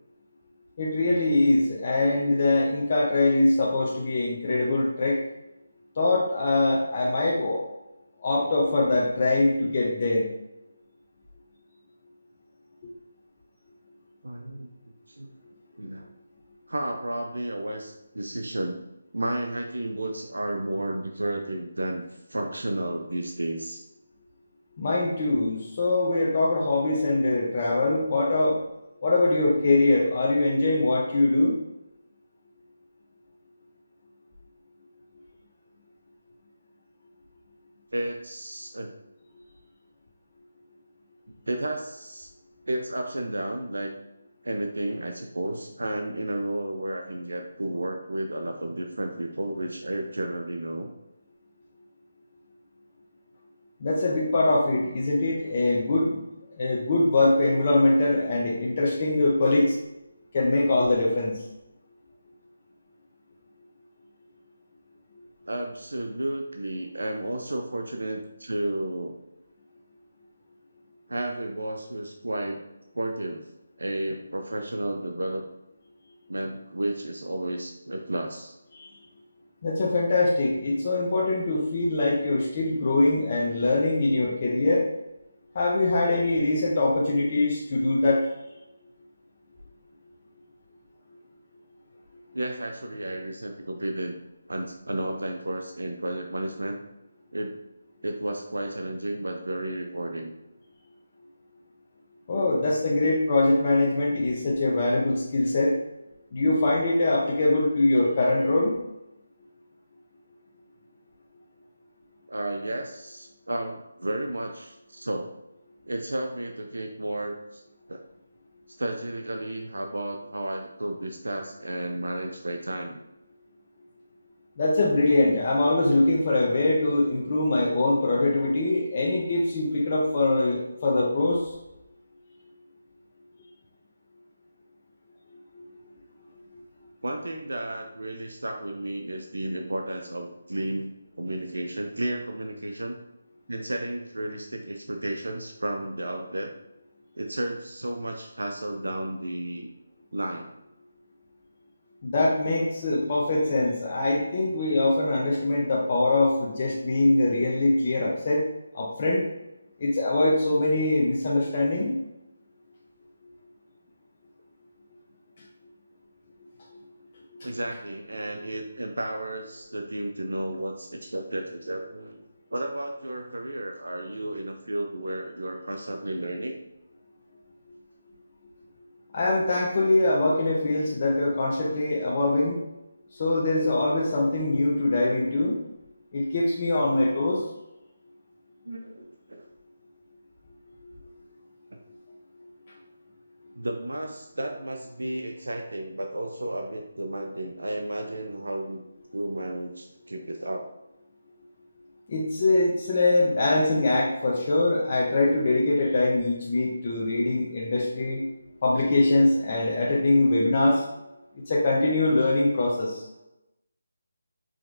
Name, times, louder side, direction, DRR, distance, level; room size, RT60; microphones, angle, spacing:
voice 1, 0.8-5.2 6.0-7.6 8.2-10.3 24.8-28.6 29.0-31.5 53.8-56.2 56.5-59.8 60.3-61.4 78.7-78.9 79.6-84.9 85.5-88.3 102.3-105.7 106.3-108.8 124.6-131.5 135.5-135.6 136.5-136.6 152.0-158.4 158.7-159.2 159.8-161.9 179.1-182.6 183.1-185.6 186.1-187.4 190.8-190.9 202.1-208.2 208.6-210.8 211.5-213.0, left 2 dB, 40° left, -4 dB, 0.7 m, -23 dB
voice 2, 14.2-14.7 15.1-15.3 15.8-16.1 16.7-18.8 19.1-22.0 22.3-23.8 37.9-38.9 41.5-42.3 42.7-43.9 44.4-50.9 65.5-69.2 71.1-72.6 72.9-73.5 73.8-75.5 76.3-78.5 92.3-94.1 94.5-96.8 97.3-97.6 98.0-100.3 112.3-115.3 115.9-117.6 117.9-118.0 118.8-123.0 137.0-143.0 143.5-146.5 147.2-149.7 150.1-150.5 167.4-172.2 172.5-176.6 188.6-189.4 191.7-191.8 193.6-198.8 199.1-200.7, right 1 dB, 85° right, 4 dB, 0.4 m, -32 dB
4.9 x 3.0 x 2.5 m, 0.92 s
figure-of-eight pair, 160°, 0 cm